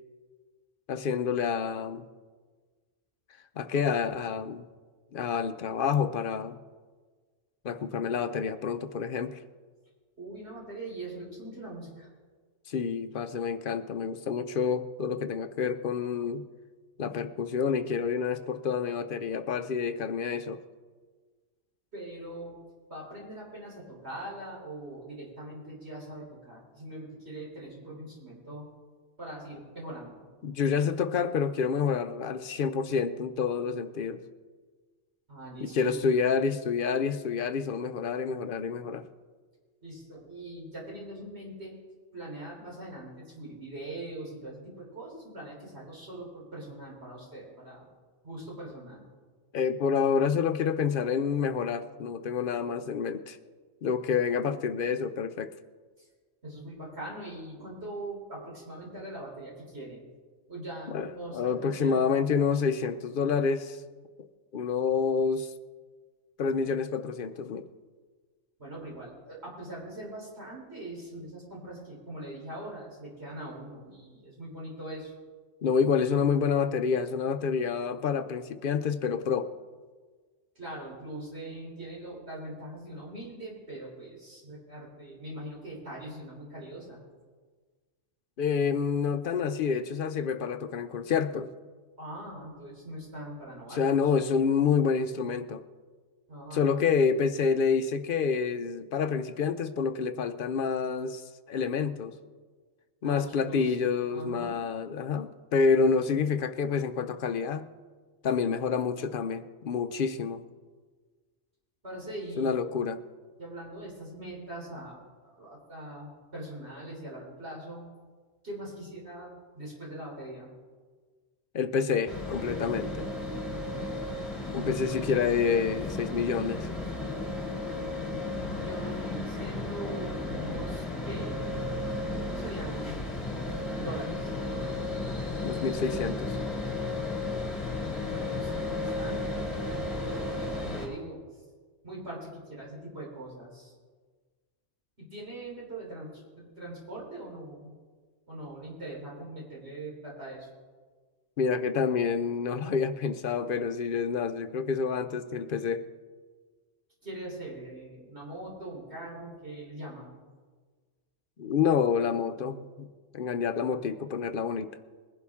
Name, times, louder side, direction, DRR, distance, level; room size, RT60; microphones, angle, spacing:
voice 1, 0.9-2.1 3.6-4.7 5.1-6.6 7.6-9.4 12.7-16.5 17.0-20.6 30.4-34.2 35.6-39.0 49.5-53.4 53.8-55.5 60.9-63.8 64.5-65.5 66.4-67.7 75.6-79.5 88.4-91.5 93.7-95.6 96.5-102.2 103.0-107.6 108.2-110.4 112.4-113.0 121.5-123.1 124.5-126.7 135.4-136.4 151.4-155.9 161.4-162.9 163.1-164.7, left 6 dB, 55° left, 10 dB, 0.7 m, -28 dB
voice 2, 10.2-12.1 21.9-22.6 22.9-28.7 29.2-30.2 35.3-36.1 39.8-41.8 42.1-47.9 48.2-49.0 56.0-56.1 56.4-60.0 60.5-62.1 68.6-75.1 80.6-87.0 92.0-94.0 96.3-96.8 103.0-103.8 104.1-104.6 111.8-112.6 113.4-117.9 118.4-120.5 124.6-125.0 128.4-131.4 132.3-133.0 133.7-134.3 138.0-139.7 140.0-140.3 140.6-141.4 141.8-143.7 145.0-147.7 148.3-150.5 157.0-160.1, right 1 dB, 55° right, -4 dB, 3.8 m, -42 dB
sound 1, 122.1-140.9, left 2 dB, 20° left, 3.0 m, -34 dB
21.0 x 11.0 x 3.6 m, 1.5 s
omnidirectional pair, 1.4 m